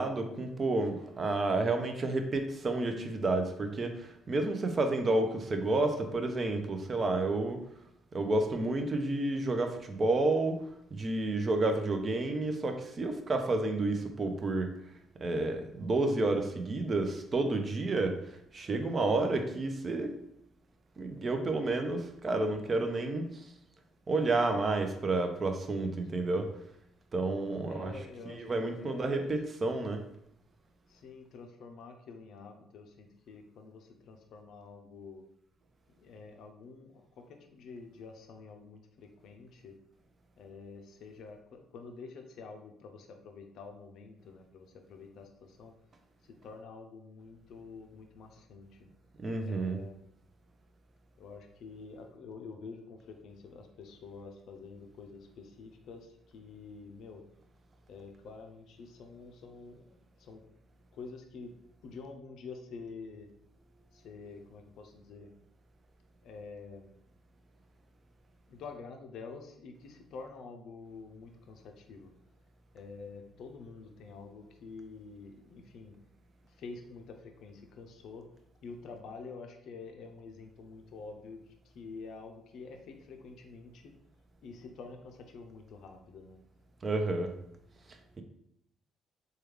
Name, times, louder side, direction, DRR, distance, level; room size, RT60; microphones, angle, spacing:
voice 1, 0.0-7.6 8.1-10.7 10.9-14.7 15.2-20.1 21.0-23.5 24.1-26.5 27.1-27.9 28.3-30.1 49.2-49.8 86.8-87.3, right 2 dB, 40° right, 6 dB, 0.5 m, -30 dB
voice 2, 27.7-29.4 30.9-35.2 36.0-39.8 40.4-45.7 46.2-48.9 49.4-50.0 51.2-57.2 57.9-60.4 60.9-61.5 61.8-63.3 63.9-65.3 66.2-66.9 68.5-72.1 72.7-76.0 76.5-78.3 78.6-83.9 84.4-86.4, left 4 dB, 70° left, 4 dB, 0.4 m, -48 dB
3.4 x 2.2 x 3.1 m, 0.76 s
supercardioid pair, 75°, 0 cm